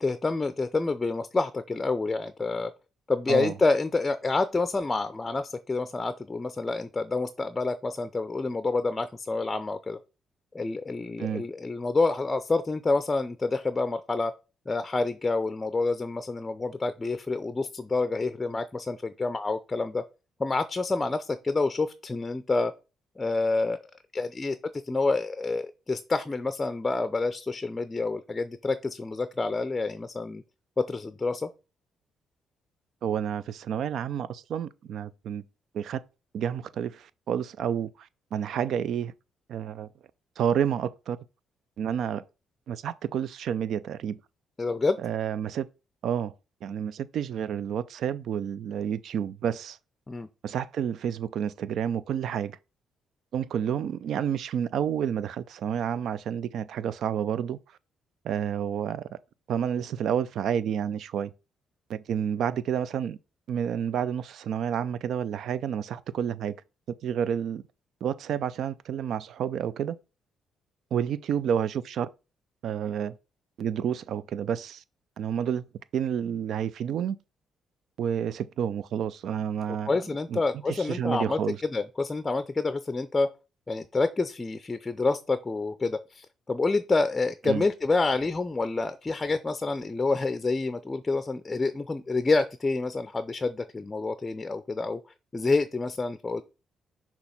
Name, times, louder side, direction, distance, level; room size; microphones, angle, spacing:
voice 1, 0.0-2.7 3.1-10.0 10.5-14.3 14.7-20.0 20.4-22.7 23.2-23.8 24.1-24.6 24.8-30.4 30.8-31.5 44.6-45.0 50.1-50.3 79.9-83.3 83.7-95.0 95.3-96.4, left 3 dB, 25° left, 0.5 m, -28 dB
voice 2, 33.0-35.4 35.7-36.0 36.3-39.1 39.5-39.9 40.4-41.2 41.8-42.2 42.7-44.2 45.0-45.7 46.0-46.3 46.6-49.8 50.4-52.6 53.3-57.6 58.2-59.2 59.5-61.3 61.9-63.2 63.5-66.6 67.0-67.6 68.0-70.0 70.9-72.1 72.6-73.2 73.6-74.8 75.2-75.6 75.9-77.2 78.0-79.9 80.3-80.4 80.7-81.6 87.5-87.6, right 8 dB, 70° right, 0.4 m, -30 dB
6.1 x 2.9 x 5.6 m
cardioid pair, 90°, 0 cm